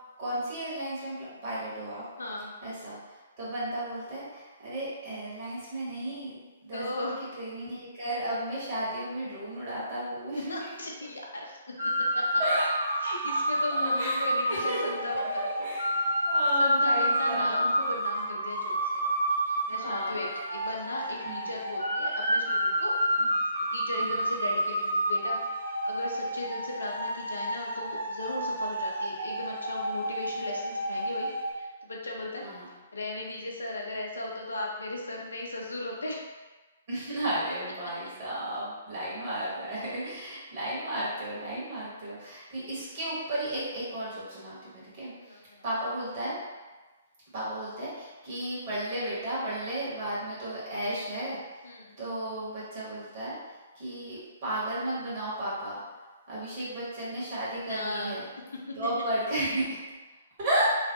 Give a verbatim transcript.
कौन सी एयरलाइंस में पायलट हो आप? हाँ। ऐसा तो बंदा बोलता है अरे एयरलाइंस में नहीं, दस दिन की ट्रेनिंग ही कर, अब मैं शादियों में ड्रोन उड़ाता हूँ। इसमें तो मूवी को नहीं चलता होता। हाँ सब भाई टाइम का ना साहब। उनको बदनाम कर दिया जोक से। मैं सुनाती हूँ, हाँ। एक एक बार ना एक टीचर बोलती है अपने स्टूडेंट को, हम्म, टीचर एकदम से डेडिकेटेड, बेटा अगर सच्चे दिल से प्रार्थना की जाए ना तो जरूर सफल हो जाती है, एकदम अच्छा मोटिवेशनल लेसन सिखाएंगे वही। तो बच्चा बोलता है हाँ। रहने दीजिए सर, अगर ऐसा होता तो आप मेरे सर नहीं ससुर होते। अरे भाई साहब लाइन मार रहा है। लाइन मारते हो, लाइन मारते हो। फिर इसके ऊपर ही एक एक और जोक सुनाती हूँ मैं, ठीक है। पापा बोलता है पापा बोलते हैं कि पढ़ ले बेटा, पढ़ ले, बाद में तो ऐश है। हम्म, तो बच्चा बोलता है कि पागल मत बनाओ पापा, अभिषेक बच्चन ने शादी कर ली है हाँ। तो अब पढ़ कर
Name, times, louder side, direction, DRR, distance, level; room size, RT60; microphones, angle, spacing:
voice 1, 0.2-2.0 2.6-10.7 12.4-13.1 14.0-15.9 16.3-17.6 19.8-20.4 21.3-21.5 24.0-24.2 30.4-30.5 32.4-32.7 36.9-46.4 47.3-55.8 56.3-58.2 58.8-59.8 60.4-60.7, right 1 dB, 45° right, -8 dB, 1.5 m, -34 dB
voice 2, 2.2-2.5 6.7-7.2 10.5-11.6 12.1-12.3 13.0-15.7 15.9-16.2 16.6-19.1 19.5-23.4 23.7-25.4 25.8-31.3 31.5-32.4 32.9-36.2 45.2-45.6 51.6-51.9 57.7-58.2 58.7-58.8, left 2 dB, 70° left, -1 dB, 0.5 m, -37 dB
sound 1, 11.8-31.5, equal, 75° right, 0.8 m, -29 dB
3.1 x 2.1 x 2.8 m, 1.2 s
figure-of-eight pair, 125°, 0 cm